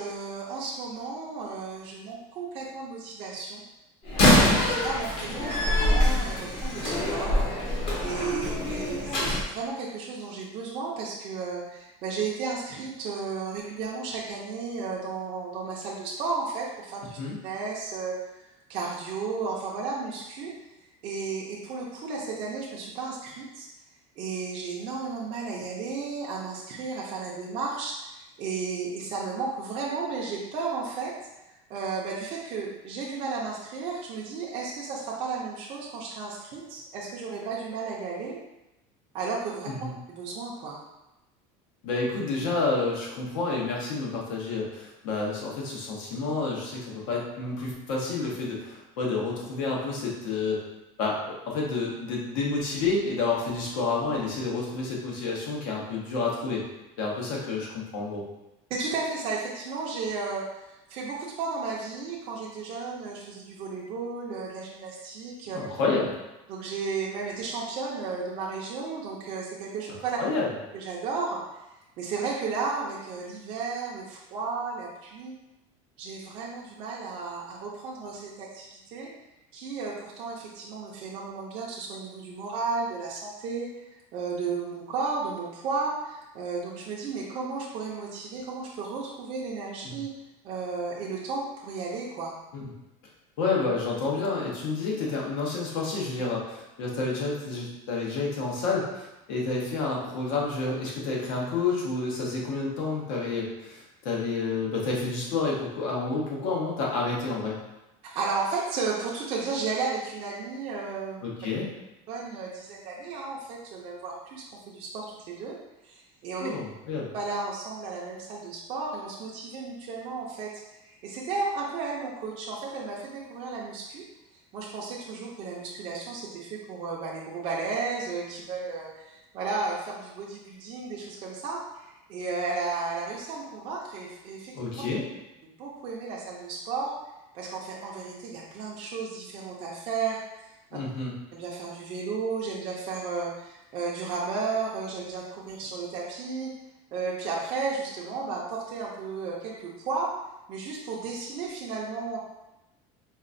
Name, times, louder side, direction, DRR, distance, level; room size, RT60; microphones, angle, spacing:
voice 1, 0.0-3.6 4.2-4.5 4.8-17.2 17.4-18.2 18.7-20.5 21.0-23.7 24.2-31.1 31.7-38.4 39.1-39.7 40.1-40.8 58.7-65.6 66.5-70.2 70.7-71.4 72.0-75.4 76.0-79.1 79.5-83.8 84.1-90.1 90.4-92.3 108.0-111.2 112.1-115.5 115.8-116.5 117.1-120.5 121.0-124.0 124.5-134.5 135.6-136.9 137.3-140.5 141.3-146.5 146.9-150.1 150.5-152.2, right 4 dB, 35° right, -4 dB, 0.4 m, -33 dB
Slam, 4.0-9.4, left 1 dB, 35° left, 0.7 m, -24 dB
voice 2, 4.3-4.6 17.2-17.4 39.7-39.9 41.8-50.6 51.0-56.6 57.0-58.2 65.5-66.1 70.2-70.5 89.8-90.0 92.5-92.7 93.4-107.6 111.2-111.7 116.4-117.1 134.5-135.0 140.7-141.1, left 3 dB, 80° left, -2 dB, 1.0 m, -29 dB
4.1 x 2.2 x 2.5 m, 0.95 s
cardioid pair, 175°, 16 cm